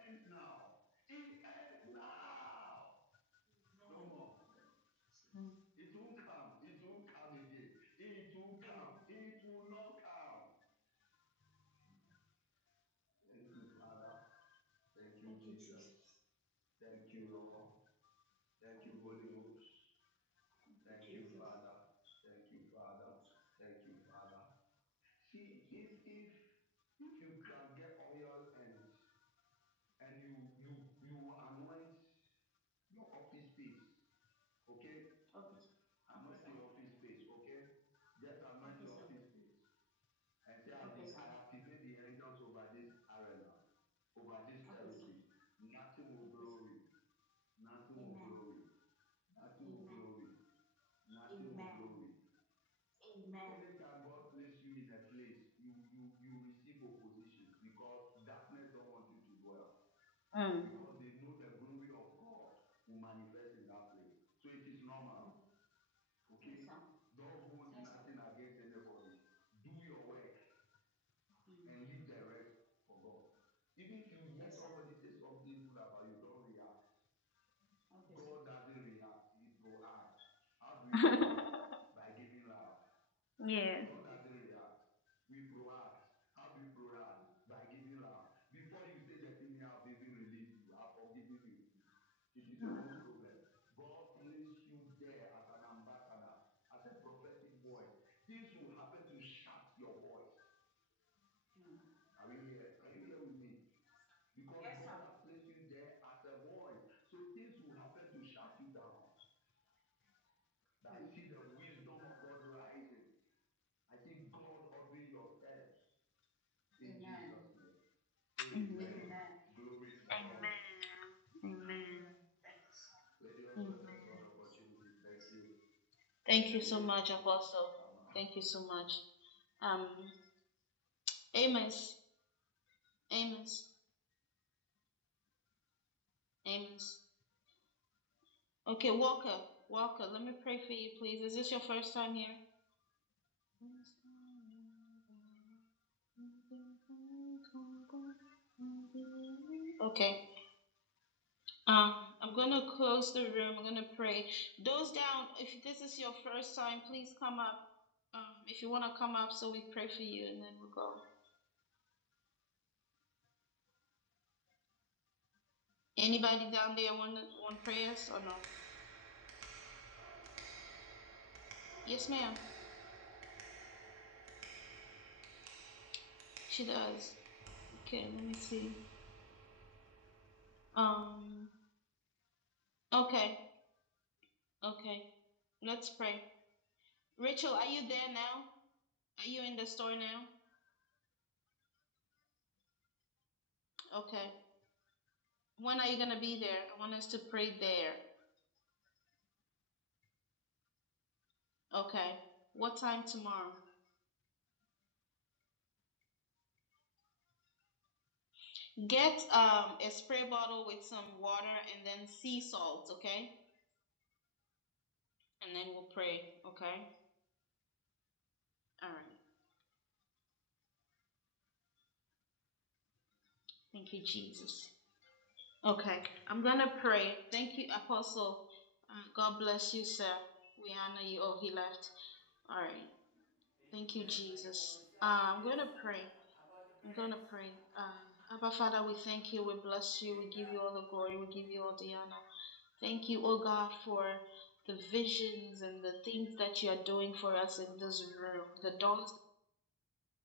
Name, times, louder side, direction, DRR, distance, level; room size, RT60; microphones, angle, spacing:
voice 1, 0.0-3.0 3.9-4.4 5.8-10.5 13.2-14.3 14.9-16.1 16.8-17.7 18.6-20.0 20.8-21.9 22.2-23.2 23.6-24.5 25.0-26.6 27.0-29.1 30.0-32.3 32.9-34.0 34.7-35.2 36.0-39.5 40.5-43.6 44.1-46.8 47.6-48.6 49.3-50.4 51.0-52.1 53.5-59.7 60.6-62.6 62.9-64.1 64.4-65.3 66.3-66.7 67.1-69.2 69.5-70.5 71.6-72.6 72.9-73.3 73.8-76.8 78.0-81.5 81.9-82.9 83.8-84.8 85.3-91.6 92.3-93.4 93.7-96.4 96.7-100.5 101.7-101.8 102.1-103.6 104.3-109.1 109.5-109.6 110.2-110.3 110.8-113.1 113.9-115.9 116.8-117.7 118.4-119.1 119.5-120.5 121.6-122.2 122.6-122.9 123.2-125.5 126.3-127.1 127.8-128.2, equal, 75° left, -3 dB, 2.2 m, -57 dB
voice 2, 3.5-4.2 4.5-4.6 5.1-5.4 8.6-8.9 11.8-12.0 15.2-16.1 16.9-17.5 18.7-19.5 20.6-21.5 25.7-25.9 35.3-35.6 36.1-36.5 38.6-39.1 40.8-41.3 44.6-45.0 46.2-46.3 48.0-48.4 49.6-50.1 51.3-51.9 53.0-53.8 60.7-60.9 65.2-65.3 66.4-66.8 67.7-68.0 71.3-71.7 74.3-74.7 77.9-78.4 83.9-84.1 87.2-87.3 92.8-93.1 101.5-102.0 104.1-104.2 104.6-105.0 110.9-111.1 116.8-117.4 118.8-119.3 120.3-120.4 121.4-123.0 124.4-124.5 125.2-125.3 126.5-126.8, equal, ahead, -7 dB, 2.3 m, -59 dB
voice 3, 60.3-60.7 80.9-81.7 83.4-83.9 92.6-92.8 118.5-119.1 120.1-121.1 121.4-122.1 123.6-124.1 126.3-127.7 128.1-129.0 129.6-130.2 131.3-131.9 133.1-133.6 136.4-137.0 138.7-139.4 139.7-142.4 143.6-145.6 146.2-148.2 148.6-150.5 151.7-157.6 158.1-161.1 166.0-168.4 171.9-172.4 176.5-177.1 177.9-178.8 180.7-181.5 182.9-183.4 184.6-185.0 185.6-186.2 187.2-188.5 189.2-190.3 193.9-194.3 195.6-198.0 201.7-202.2 202.5-203.6 208.4-213.3 215.4-216.9 218.8-219.1 223.7-224.7 225.4-228.6 228.9-232.2 232.5-232.9 233.7-236.1 236.8-249.2, left 4 dB, 55° left, 11 dB, 0.5 m, -38 dB
sound 1, 167.3-181.3, right 4 dB, 65° right, 1.0 m, -55 dB
sound 2, 231.9-232.0 232.7-240.8 241.2-241.6, left 1 dB, 30° left, 2.3 m, -62 dB
8.6 x 4.5 x 3.5 m, 0.74 s
head